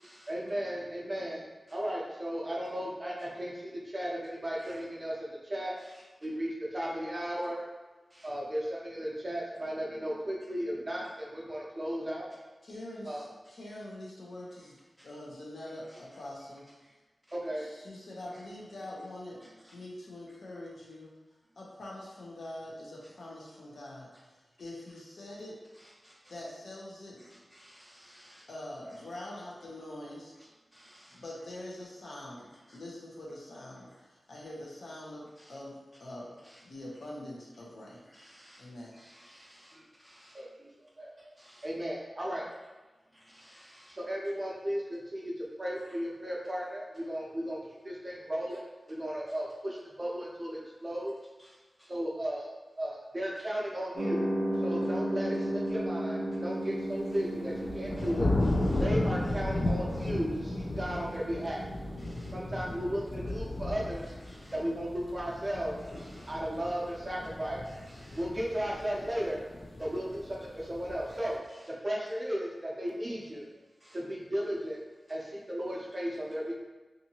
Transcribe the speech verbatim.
Amen. Amen. All right. So I don't know. I, I can't see the chat. If anybody put anything else in the chat, we've reached the top of the hour. Uh, if there's something in the chat, somebody let me know quickly. If not, then we're going to close out. Karen, uh, Karen released the word to uh, Zanetta, Apostle. Okay. She said, I believe God wanted me to encourage you. A promise from God is a promise from God. If He said it, that settles it. Uh, drown out the noise. But there is a sound. Listen for the sound. I hear the sound of, of uh, the abundance of rain. Amen. Amen. All right. So everyone, please continue to pray for your prayer partner. We're gonna we're gonna keep this thing rolling. We're gonna uh, push the bubble until it explodes. So uh, uh, they're counting on you. So don't let it slip your mind. Don't get so busy that you can't do it. They are counting on you to seek God on their behalf. Sometimes we're looking to do for others that we won't do for ourselves out of love and sacrifice. We'll get to ourselves later, but we'll do something for someone else. So the pressure is that they need you to be diligent and seek the Lord's face on their behalf.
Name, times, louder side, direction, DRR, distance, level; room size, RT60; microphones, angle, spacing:
voice 1, 0.3-1.5 1.7-5.7 6.2-7.7 8.2-12.3 13.1-13.2 17.3-17.7 39.7-39.8 40.3-41.1 41.6-42.5 44.0-51.2 51.8-54.3 54.6-58.3 58.8-61.7 62.3-64.2 64.5-65.8 66.3-67.7 68.2-69.4 69.8-73.5 73.9-76.5, equal, 25° right, -4 dB, 0.6 m, -35 dB
voice 2, 12.6-14.8 15.0-16.7 17.6-19.4 19.7-21.1 21.6-25.6 26.3-27.2 28.5-30.3 31.1-36.4 36.6-38.1 38.6-38.9, left 1 dB, 75° left, -5 dB, 0.7 m, -44 dB
voice 3, 27.5-28.4 28.8-28.9 30.7-31.2 38.1-38.6 39.0-39.7 40.0-40.3 41.4-41.6 43.3-43.9 45.8-45.9 48.5-48.6 57.0-57.1 58.0-58.1 59.9-60.0 62.0-62.3 64.3-64.5 66.1-66.3 67.6-67.7 68.0-68.2 73.8-74.0, equal, 5° right, -6 dB, 0.9 m, -53 dB
sound 1, 53.9-63.0, right 1 dB, 70° right, 0.7 m, -35 dB
sound 2, 57.1-71.3, left 1 dB, 45° left, 0.3 m, -34 dB
2.7 x 2.4 x 2.8 m, 1.2 s
wide cardioid pair, 100°, 0 cm